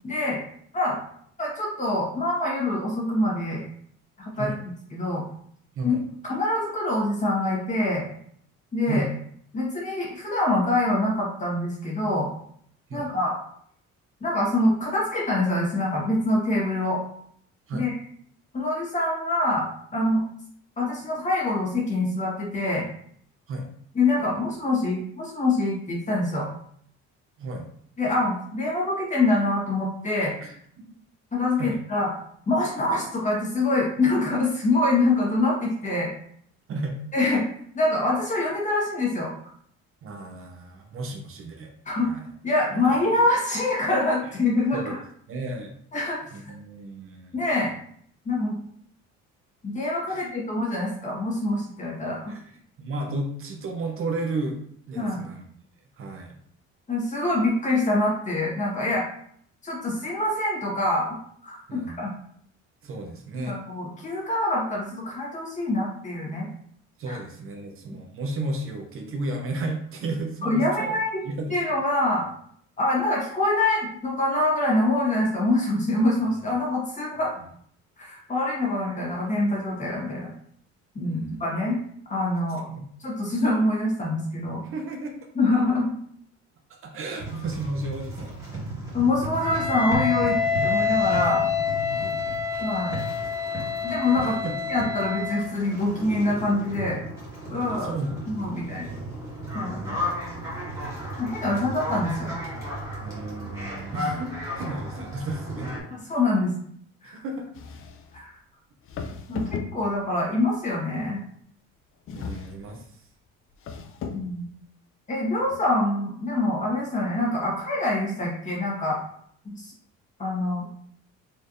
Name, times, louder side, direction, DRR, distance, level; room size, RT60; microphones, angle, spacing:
voice 1, 0.0-0.4 0.7-1.0 1.4-3.6 4.2-4.5 4.9-5.2 5.8-6.0 6.2-8.0 8.7-9.0 9.5-12.3 12.9-13.3 14.2-17.0 17.7-17.9 18.5-20.2 20.8-22.9 23.9-26.5 28.0-30.3 31.3-32.1 32.5-36.1 37.1-37.5 37.7-39.3 41.8-42.1 42.4-45.0 45.9-46.2 46.4-46.5 47.3-47.7 48.2-48.6 49.6-52.3 54.9-55.2 56.9-59.0 59.6-61.2 61.4-62.1 63.5-66.5 67.1-67.2 70.4-71.2 71.5-72.3 72.8-77.3 78.0-80.3 80.9-81.8 82.1-82.6 83.0-84.6 85.3-86.0 88.9-91.5 92.6-93.0 93.8-94.4 94.7-97.0 97.5-97.9 98.3-98.9 99.5-100.0 101.2-102.4 103.9-104.1 105.9-106.5 107.0-107.2 108.1-108.3 109.3-111.2 114.1-114.5 115.1-119.0 119.4-119.7 120.2-120.7, left 2 dB, 25° left, -3 dB, 1.3 m, -25 dB
voice 2, 30.4-30.9 31.6-31.8 36.7-37.0 40.0-41.7 42.0-42.3 42.7-43.0 44.2-44.3 44.7-45.0 45.3-45.8 46.3-47.4 50.1-50.2 52.3-52.5 52.8-54.6 54.9-55.5 56.0-56.3 61.7-62.1 62.8-63.6 67.0-71.0 71.2-71.6 77.4-77.5 81.0-81.4 82.7-82.9 84.6-85.2 86.7-88.4 91.9-92.2 94.2-94.6 97.7-98.6 99.8-100.5 103.0-105.7 107.0-107.5 112.1-112.9, right 2 dB, 45° right, 3 dB, 0.7 m, -33 dB
sound 1, 87.2-105.8, right 1 dB, 10° right, 1.6 m, -35 dB
Wind instrument woodwind instrument, 89.4-95.5, left 6 dB, 30° right, 1.4 m, -27 dB
sound 2, 107.5-108.2 108.9-110.2 112.1-112.8 113.5-114.4, left 5 dB, 45° left, 0.4 m, -36 dB
4.2 x 3.2 x 2.6 m, 0.64 s
cardioid pair, 130°, 29 cm